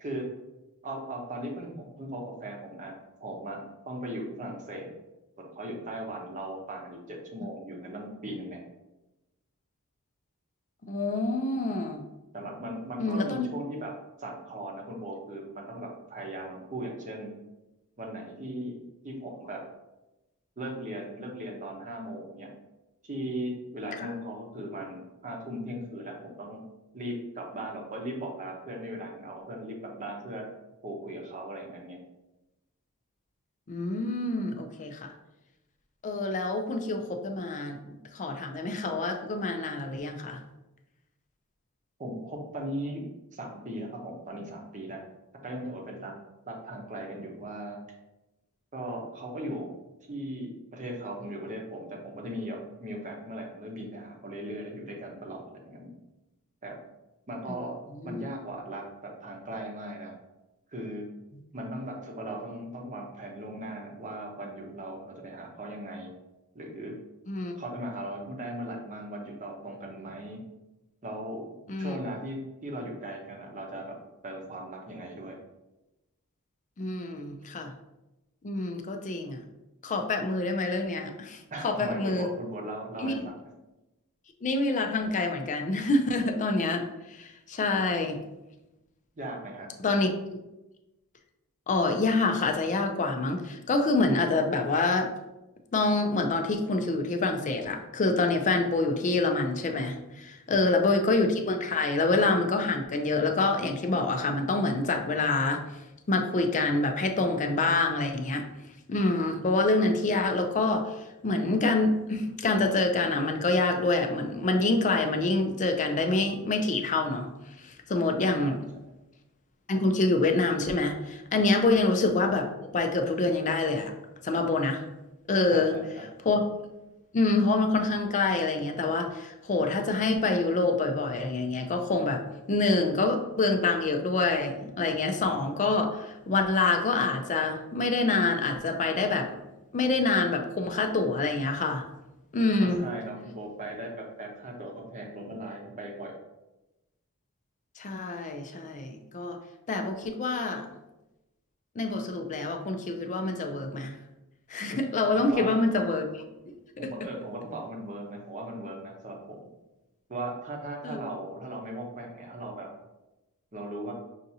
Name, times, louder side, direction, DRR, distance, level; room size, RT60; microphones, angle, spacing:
voice 1, 0.8-2.9 3.2-4.9 5.4-8.6 12.3-13.9 14.2-17.3 18.0-18.8 19.0-19.6 20.6-22.5 23.0-26.6 26.9-30.5 30.8-32.0 42.0-43.0 43.3-45.0 45.4-46.1 46.5-47.8 48.7-49.7 50.1-55.9 56.6-56.8 57.3-60.1 60.7-61.1 61.5-66.1 66.5-67.0 67.5-70.4 71.0-74.0 74.2-75.4 81.5-83.3 89.2-89.7 100.5-100.6 118.4-118.6 125.5-126.1 142.6-146.1 155.1-155.5 156.8-159.4 160.1-162.7 163.5-163.9, right 1 dB, 35° right, 0 dB, 0.8 m, -38 dB
voice 2, 10.8-12.0 13.0-13.5 24.0-24.1 33.7-35.1 36.0-37.8 38.1-40.4 57.9-58.2 67.3-67.5 71.7-72.0 76.8-77.7 78.4-79.4 79.8-82.3 83.0-83.2 84.4-88.2 89.8-90.1 91.7-95.1 95.7-105.6 106.1-108.5 108.9-117.3 117.6-118.6 119.7-122.5 122.7-123.9 124.2-124.8 125.3-125.7 126.3-126.4 127.1-132.2 132.5-139.3 139.7-141.8 142.3-142.8 147.8-149.4 149.7-150.7 151.8-154.0 154.5-156.9 160.8-161.0, left 3 dB, 35° left, 4 dB, 0.4 m, -26 dB
5.7 x 2.6 x 2.7 m, 0.98 s
head